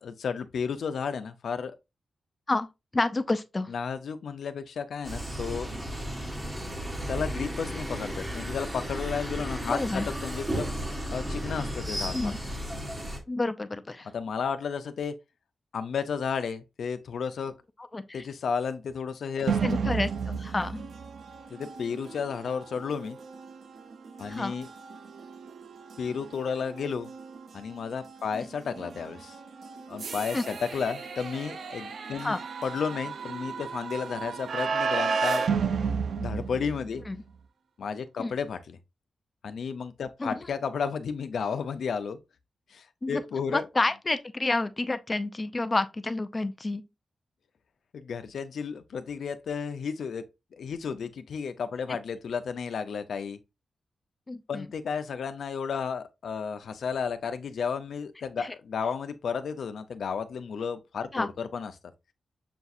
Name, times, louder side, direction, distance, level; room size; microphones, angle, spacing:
voice 1, 0.0-1.8 3.7-5.7 7.1-12.3 14.1-15.1 15.7-17.5 18.1-19.8 21.5-23.2 24.2-24.7 26.0-27.1 27.5-29.4 29.9-32.4 32.6-35.5 36.2-37.0 37.8-38.8 39.4-42.2 42.7-43.7 47.9-50.2 50.5-53.4 54.5-61.7, left 6 dB, 80° left, 0.5 m, -33 dB
voice 2, 2.9-3.7 9.7-10.1 12.1-12.4 13.3-14.1 17.9-18.2 19.6-20.9 24.3-24.5 28.3-28.5 30.3-30.4 32.2-32.4 37.1-37.2 38.2-38.3 40.2-40.3 43.0-43.2 43.5-46.8 54.3-54.7 58.4-58.5 61.1-61.3, left 2 dB, 25° left, 0.4 m, -29 dB
sound 1, 5.0-13.2, right 1 dB, 20° right, 1.2 m, -34 dB
sound 2, 19.5-37.2, right 5 dB, 75° right, 0.5 m, -34 dB
6.8 x 2.4 x 2.6 m
wide cardioid pair, 110°, 0 cm